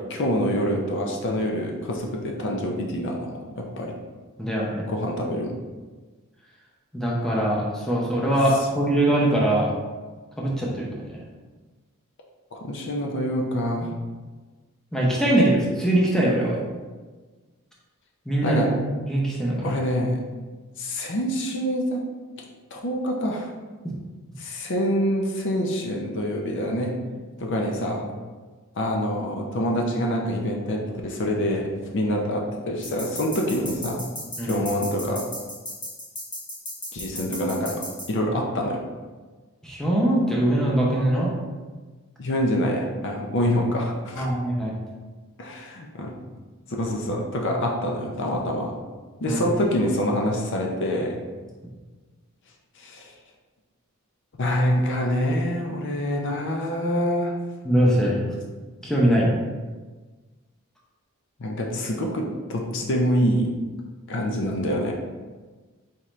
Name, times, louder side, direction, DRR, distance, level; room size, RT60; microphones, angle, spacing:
voice 1, 0.0-3.9 4.9-5.5 8.5-8.7 12.5-14.0 18.4-18.7 19.6-20.2 20.8-22.0 22.7-23.5 24.4-26.9 27.4-28.0 28.7-31.7 31.9-34.0 34.4-35.2 36.9-37.8 38.1-38.8 42.2-44.3 45.4-46.1 46.8-48.7 49.2-51.2 52.8-53.1 54.4-57.4 61.4-63.5 64.1-64.9, equal, 55° left, 0 dB, 0.5 m, -26 dB
voice 2, 4.4-4.8 6.9-9.7 10.4-11.2 14.9-16.6 18.3-18.6 19.0-19.7 34.4-34.6 39.6-41.3 44.1-44.7 49.2-49.4 57.6-58.2 58.8-59.3, right 1 dB, ahead, -5 dB, 0.7 m, -22 dB
sound 1, 32.8-38.1, left 1 dB, 20° left, 1.1 m, -35 dB
4.3 x 3.7 x 3.1 m, 1.3 s
head